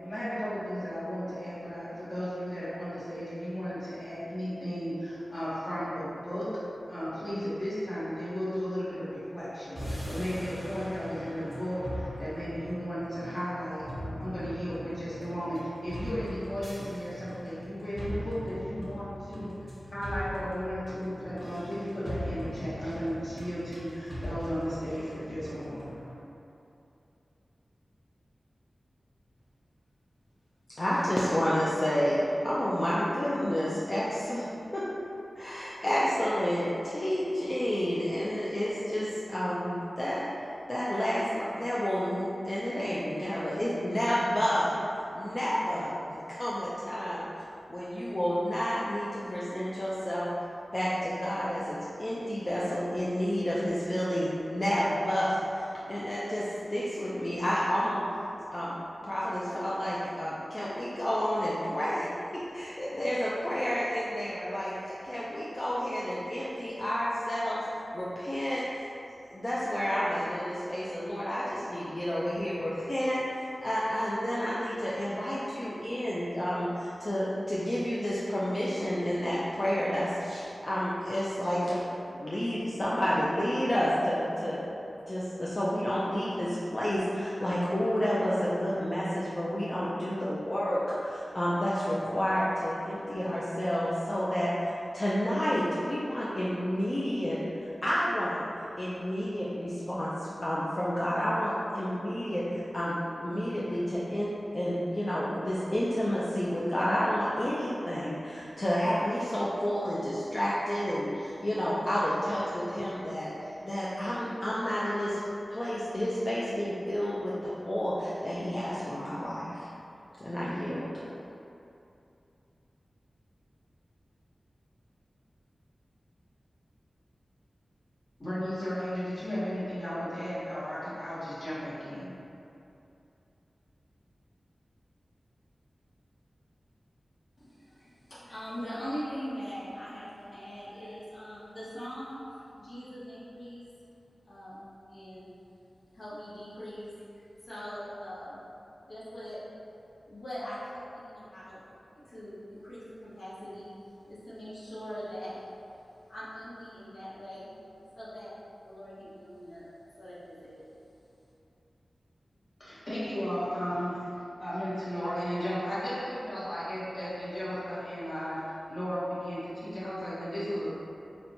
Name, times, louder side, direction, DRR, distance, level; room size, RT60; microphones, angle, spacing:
voice 1, 0.0-6.5 6.9-25.9 128.2-132.1 162.6-164.1 164.4-168.4 168.7-170.7, equal, 50° left, -12 dB, 1.3 m, -35 dB
sound 1, 9.8-26.1, equal, 15° left, 1.3 m, -40 dB
voice 2, 30.8-34.4 34.7-34.8 35.4-40.2 40.7-44.8 45.1-45.9 46.4-47.2 47.7-50.3 50.7-58.0 58.5-58.7 59.0-62.1 62.5-67.6 67.9-68.9 69.3-73.2 73.6-84.7 85.1-98.4 98.8-115.2 115.5-119.7 120.2-120.9, equal, 30° left, -8 dB, 0.4 m, -30 dB
voice 3, 137.4-143.6 144.3-144.6 144.9-145.3 145.9-146.9 147.2-148.4 148.9-149.4 150.1-151.6 151.9-153.7 154.0-155.4 156.1-157.5 157.9-158.3 158.6-159.7 160.0-160.6, equal, 70° left, -11 dB, 0.9 m, -41 dB
4.1 x 2.2 x 2.7 m, 2.7 s
wide cardioid pair, 95°, 0 cm